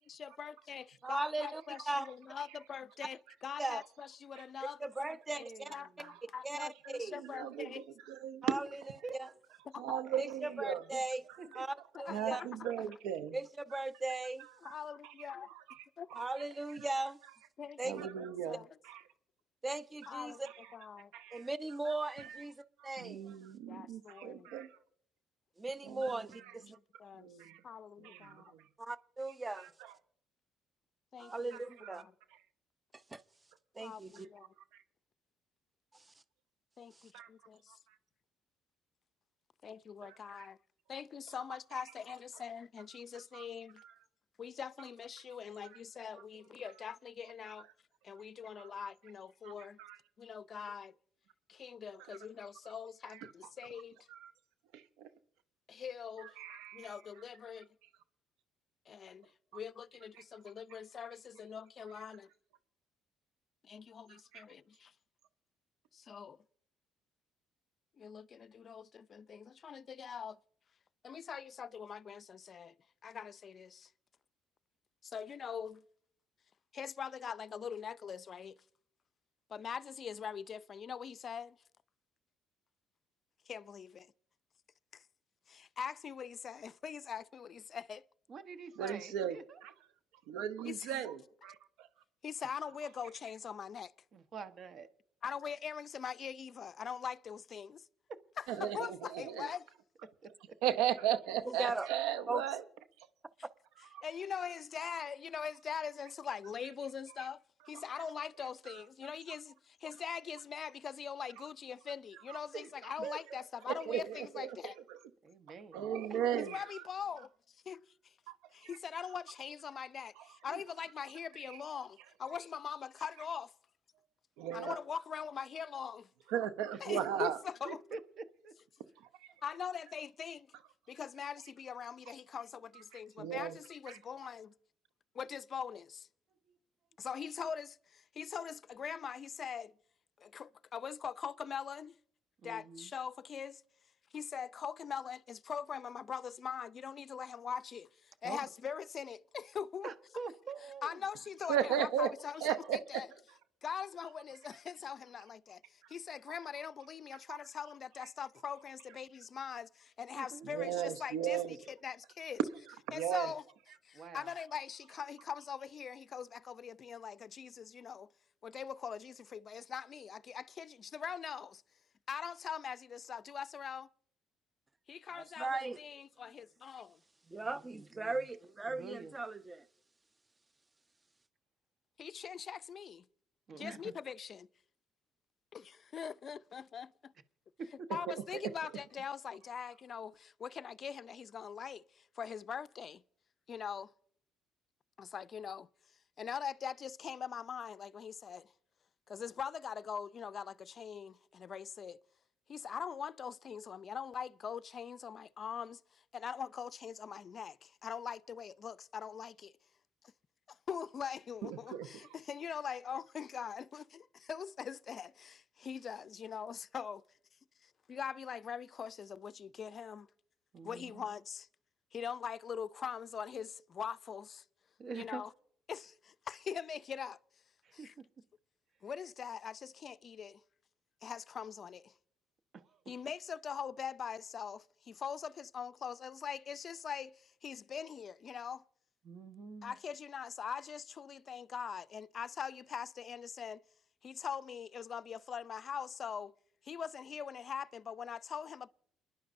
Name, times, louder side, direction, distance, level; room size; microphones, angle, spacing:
voice 1, 0.1-5.4 5.7-7.8 9.7-9.8 11.9-12.9 14.6-15.5 16.0-16.1 17.6-18.0 18.5-18.7 20.1-20.4 20.7-21.1 23.7-24.6 27.0-27.3 27.6-28.5 31.1-31.6 31.9-32.1 33.8-34.5 36.8-37.7 39.6-40.6 40.9-43.8 44.4-47.7 48.0-49.8 50.2-50.9 51.5-54.1 55.7-57.7 58.9-62.3 63.6-64.9 65.9-66.4 68.0-70.4 71.0-72.7 73.0-73.9 75.0-75.8 76.7-78.6 79.5-81.6 83.5-84.1 84.9-85.0 85.5-88.0 90.6-91.1 92.2-93.9 95.2-97.9 98.4-99.6 103.4-103.5 104.0-107.4 107.7-114.8 116.3-117.3 117.7-118.1 118.5-123.5 124.5-126.1 126.8-127.8 129.4-130.5 130.9-134.5 135.1-136.1 137.0-139.7 140.2-141.9 142.4-143.6 144.1-149.9 150.8-152.5 152.9-153.1 153.6-162.4 162.9-163.4 163.8-168.1 168.4-171.6 172.1-173.9 174.9-177.0 182.0-183.1 183.5-184.5 185.5-187.1 187.9-193.0 193.5-193.9 195.0-195.7 196.2-198.5 199.1-202.0 202.5-209.5 210.5-217.0 217.6-220.1 220.6-221.5 221.9-224.4 224.9-225.3 225.7-227.2 227.7-227.9 228.8-230.4 231.0-231.9 232.9-238.6 239.6-243.6 244.0-246.3 246.6-248.7, left 7 dB, 50° left, 0.4 m, -43 dB
voice 2, 1.0-1.6 1.9-2.1 3.6-3.8 4.8-5.7 6.4-7.2 8.4-8.7 9.1-9.3 10.2-11.2 11.6-12.4 13.3-14.5 16.2-17.2 17.8-17.9 19.6-20.5 21.3-22.6 22.8-23.2 25.6-26.6 28.8-29.7 31.2-32.0 33.1-33.2 33.8-34.3 101.5-101.9 102.3-102.4 175.1-175.8 177.3-179.6, right 2 dB, 20° right, 0.6 m, -38 dB
voice 3, 5.3-6.1 9.0-9.2 10.0-11.0 11.4-11.6 88.3-89.6 94.1-94.9 112.5-112.7 113.0-113.4 115.2-116.2 120.5-120.6 126.7-126.8 127.6-128.5 142.4-142.9 148.2-148.4 149.8-151.0 160.1-160.5 163.9-164.3 177.7-178.2 178.8-179.1 183.5-183.9 187.6-187.7 220.5-221.1 224.8-225.2 227.6-228.0 232.5-232.8 239.0-239.8, right 4 dB, 55° right, 1.0 m, -46 dB
voice 4, 7.2-8.4 9.8-10.8 12.1-13.4 14.6-14.7 16.1-16.2 17.8-19.0 21.1-21.5 22.2-22.4 22.8-24.7 25.8-26.1 27.2-27.6 28.0-28.6 29.6-29.9 37.1-37.3 40.4-40.5 43.3-43.4 48.6-48.7 49.4-49.5 49.8-50.0 53.1-53.3 54.1-54.3 54.7-55.1 56.2-56.9 64.3-64.4 88.8-89.4 90.3-91.9 98.5-99.5 100.6-102.6 107.7-107.8 108.7-108.8 112.3-112.4 113.7-114.5 114.9-115.0 115.7-116.6 118.3-118.4 120.2-120.3 124.4-124.8 126.3-127.4 133.2-133.6 133.9-134.0 151.5-152.1 152.4-152.8 157.3-157.4 160.5-161.6 162.9-163.3 211.4-211.9, right 10 dB, 85° right, 0.6 m, -36 dB
29.0 x 10.5 x 2.6 m
supercardioid pair, 80°, 0 cm